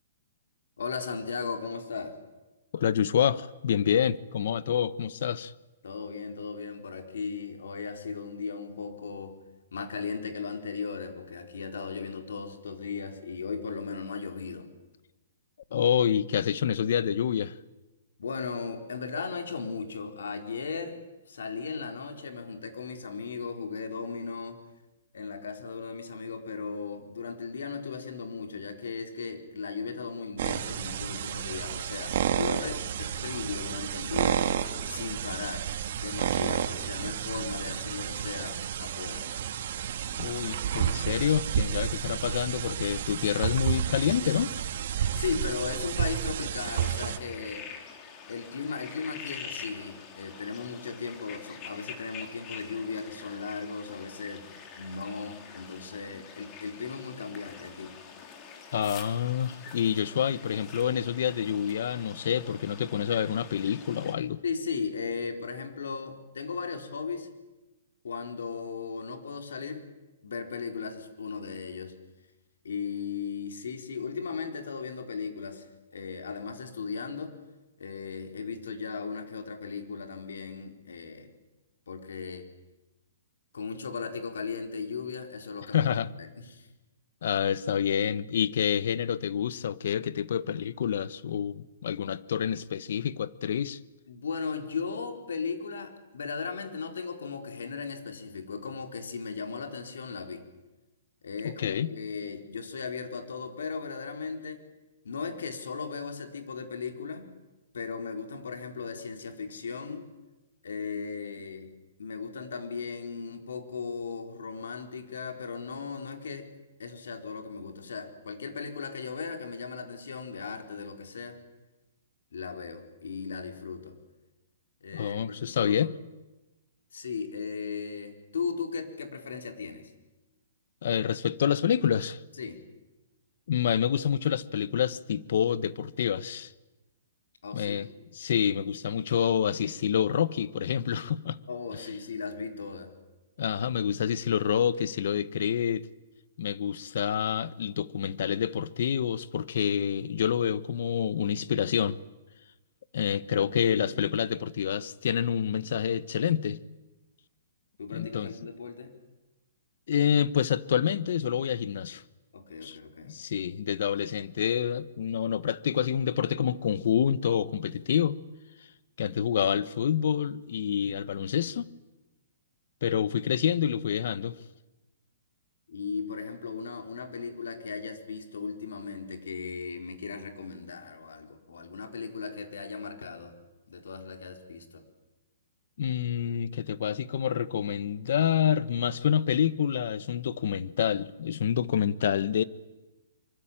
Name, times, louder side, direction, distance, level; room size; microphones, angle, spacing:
voice 1, 0.8-2.1 5.8-9.3 9.7-14.7 18.2-21.0 21.3-24.6 25.1-34.5 34.8-39.3 45.1-47.7 48.3-54.5 54.8-57.9 64.4-67.3 68.0-69.9 70.2-71.9 72.6-77.3 77.8-81.3 81.9-82.5 83.5-85.9 86.2-86.7 94.1-100.4 101.2-104.6 105.0-107.3 107.7-110.1 110.6-111.7 112.0-116.5 116.8-121.4 122.3-123.9 124.8-125.9 126.9-129.9 132.4-132.6 137.4-137.8 141.5-142.9 153.4-154.0 157.8-158.9 162.3-163.2 175.7-183.3 183.7-184.8, left 5 dB, 85° left, 4.4 m, -37 dB
voice 2, 2.7-5.5 15.7-17.5 40.2-44.6 58.7-64.4 85.7-86.1 87.2-93.8 101.4-101.9 124.9-125.9 130.8-132.2 133.5-136.5 137.5-137.9 138.1-141.4 143.4-145.8 146.4-152.0 152.9-156.6 157.9-158.3 159.9-162.0 162.6-162.8 163.0-168.2 169.0-171.7 172.8-174.4 185.8-192.4, left 8 dB, 55° left, 1.0 m, -27 dB
sound 1, 30.4-47.2, right 9 dB, 50° right, 2.0 m, -31 dB
sound 2, 46.6-64.1, left 6 dB, 20° left, 2.8 m, -46 dB
24.5 x 24.5 x 8.9 m
hypercardioid pair, 170°, 0 cm